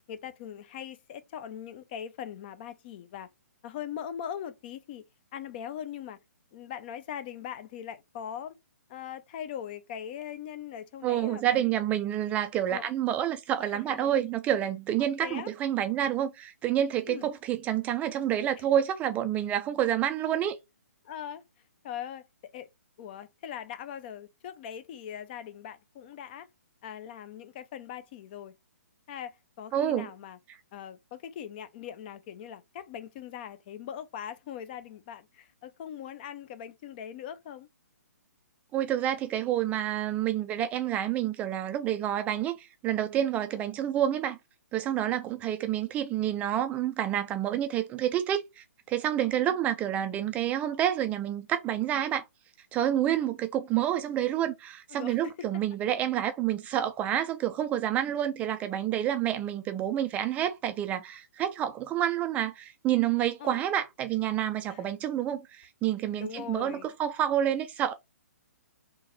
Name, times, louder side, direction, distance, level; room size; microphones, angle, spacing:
voice 1, 0.1-3.3 3.6-5.0 5.3-6.2 6.5-8.6 8.9-11.7 12.7-12.9 13.6-14.3 15.0-15.5 17.1-17.3 18.6-18.7 21.0-21.4 21.8-22.7 23.0-26.5 26.8-28.5 29.1-30.4 30.7-37.7 43.5-43.7 49.4-49.5 54.9-55.3 63.4-63.6 64.7-64.8 66.2-66.9, left 9 dB, 35° left, 0.5 m, -41 dB
voice 2, 11.0-20.6 29.7-30.1 38.7-44.4 44.7-52.3 52.7-67.9, right 11 dB, 15° right, 0.3 m, -28 dB
3.7 x 2.8 x 3.8 m
figure-of-eight pair, 135°, 9 cm